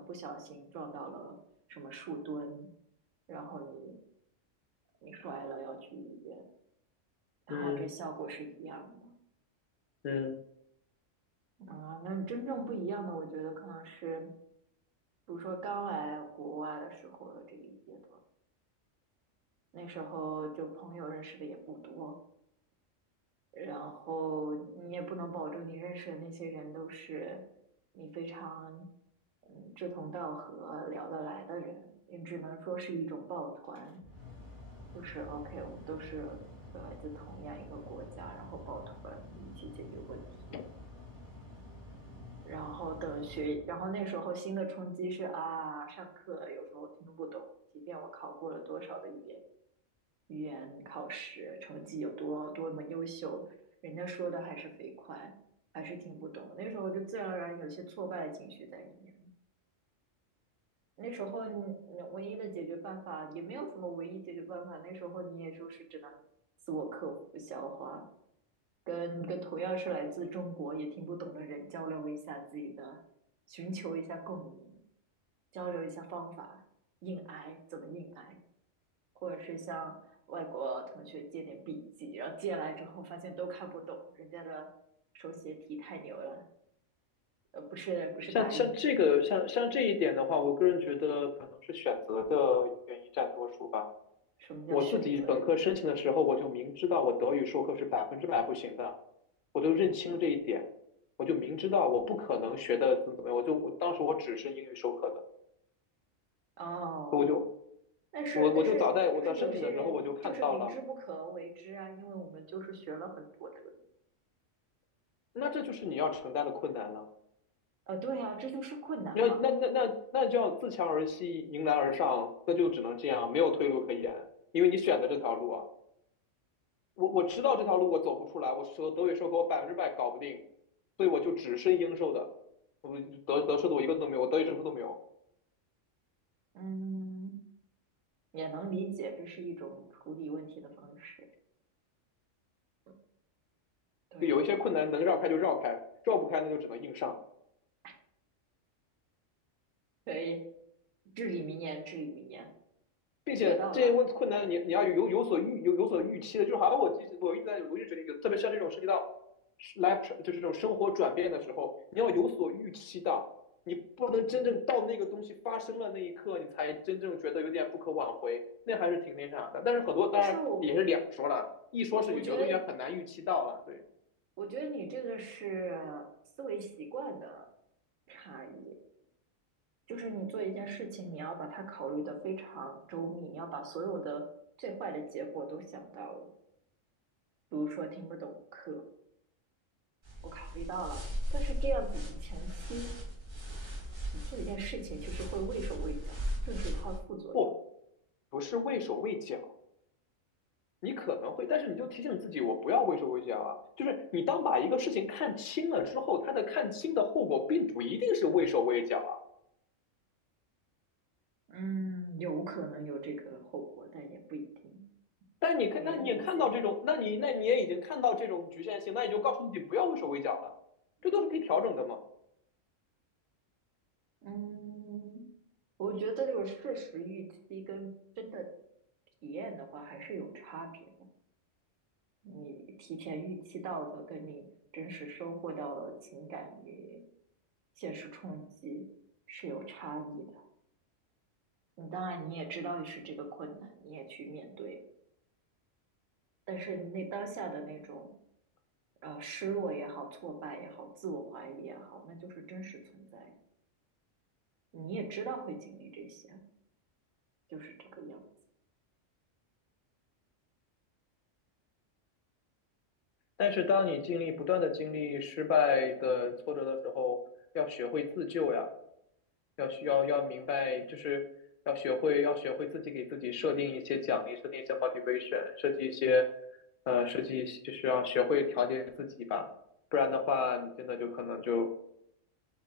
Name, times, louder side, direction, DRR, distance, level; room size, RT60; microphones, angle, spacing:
voice 1, 0.0-1.3 1.7-2.7 3.3-4.0 5.0-6.5 7.5-9.1 11.6-14.3 15.3-18.2 19.7-22.2 23.5-27.4 27.9-28.9 29.4-34.0 34.9-36.4 36.7-40.2 42.4-47.4 47.7-49.4 50.3-53.4 53.8-55.3 55.7-59.3 61.0-66.2 66.7-68.0 68.9-73.0 73.5-74.8 75.5-76.6 77.0-78.4 79.2-84.7 85.1-86.4 87.5-89.0 94.4-95.6 106.6-107.2 108.1-113.7 117.9-119.4 136.5-137.4 138.3-141.2 142.9-143.0 144.1-144.4 147.8-147.9 150.1-150.4 151.2-152.5 153.4-153.9 170.1-170.8 172.1-172.6 174.4-176.1 176.4-177.5 178.1-178.7 179.9-184.2 184.6-186.3 187.5-188.8 190.2-191.0 191.3-192.9 194.1-197.5 211.5-214.8 215.8-216.5 224.2-225.2 225.8-228.5 229.2-230.9 232.2-234.4 234.7-237.0 237.8-238.9 239.3-240.4 241.8-244.8 246.5-248.1 249.0-253.3 254.7-256.4 257.5-258.2, right 4 dB, 85° right, 5 dB, 1.1 m, -40 dB
voice 2, 7.5-7.8 10.0-10.3 40.5-40.6 88.3-93.9 94.7-98.9 99.5-100.6 101.2-105.1 107.1-107.4 108.4-110.7 115.4-117.0 119.1-124.2 124.5-125.6 127.0-130.4 131.0-132.3 132.8-134.9 144.2-145.8 146.0-147.2 153.3-156.9 157.2-159.0 159.6-161.7 161.9-163.2 163.7-168.4 168.7-170.3 170.6-171.4 171.7-173.8 197.3-197.5 198.3-199.4 200.8-209.2 215.4-220.5 221.0-222.0 263.4-267.2 267.5-268.7 269.6-271.2 271.7-276.2 276.9-279.4 279.9-281.7, left 6 dB, 65° left, 7 dB, 0.5 m, -30 dB
Mechanical fan, 33.6-44.2, left 2 dB, 40° left, 1.7 m, -50 dB
sound 1, 190.0-197.0, equal, 25° right, 0.8 m, -36 dB
4.6 x 3.1 x 3.5 m, 0.72 s
omnidirectional pair, 1.3 m